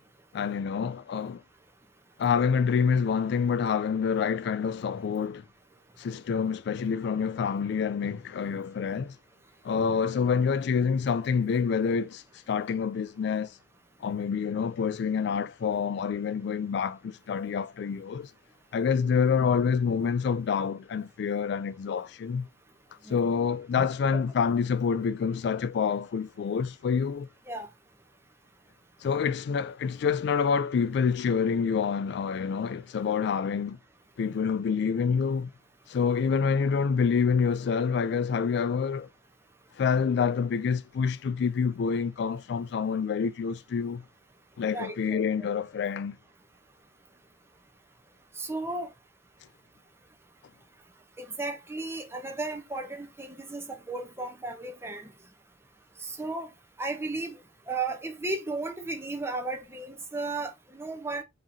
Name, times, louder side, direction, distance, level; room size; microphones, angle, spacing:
voice 1, 0.3-1.4 2.2-5.4 6.0-9.2 9.6-13.5 14.0-18.3 18.7-22.5 23.1-27.3 29.0-33.8 34.2-35.5 35.9-39.1 39.8-44.0 44.6-46.2, left 6 dB, 65° left, 0.3 m, -27 dB
voice 2, 44.6-45.2 48.4-48.9 51.2-55.1 56.0-56.5 56.8-57.4 57.7-61.2, right 3 dB, 15° right, 0.7 m, -34 dB
4.8 x 2.9 x 2.7 m
head